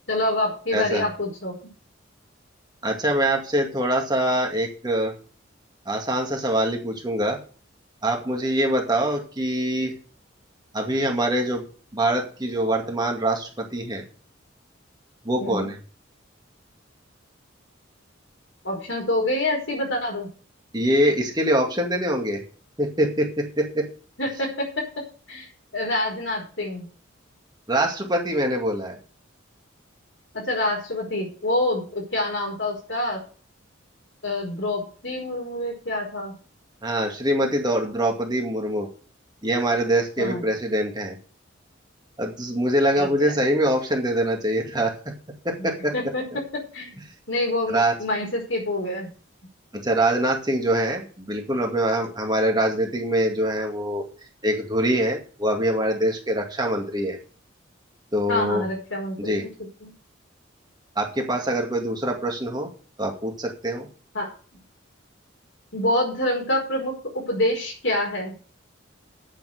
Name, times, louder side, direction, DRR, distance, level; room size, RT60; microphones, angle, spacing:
voice 1, 0.1-1.6 15.4-15.7 18.6-20.3 24.2-24.8 25.3-25.5 25.7-26.9 30.4-33.2 34.2-36.3 40.2-40.5 43.0-43.3 45.6-49.1 58.3-59.5 59.8-59.9 64.1-64.3 65.7-68.3, left 1 dB, 65° left, 0 dB, 4.8 m, -27 dB
voice 2, 0.7-1.0 2.8-5.1 5.9-7.4 8.0-9.9 10.7-11.6 11.9-14.0 15.2-15.8 20.7-22.4 22.8-23.8 27.7-29.0 36.8-38.9 39.4-41.2 42.2-45.0 45.4-45.9 46.3-46.4 47.7-47.9 49.7-54.0 54.4-57.2 58.1-58.6 59.2-59.5 61.0-62.7 63.0-63.9, right 1 dB, 20° right, 1 dB, 2.2 m, -24 dB
9.0 x 6.9 x 8.1 m, 0.40 s
head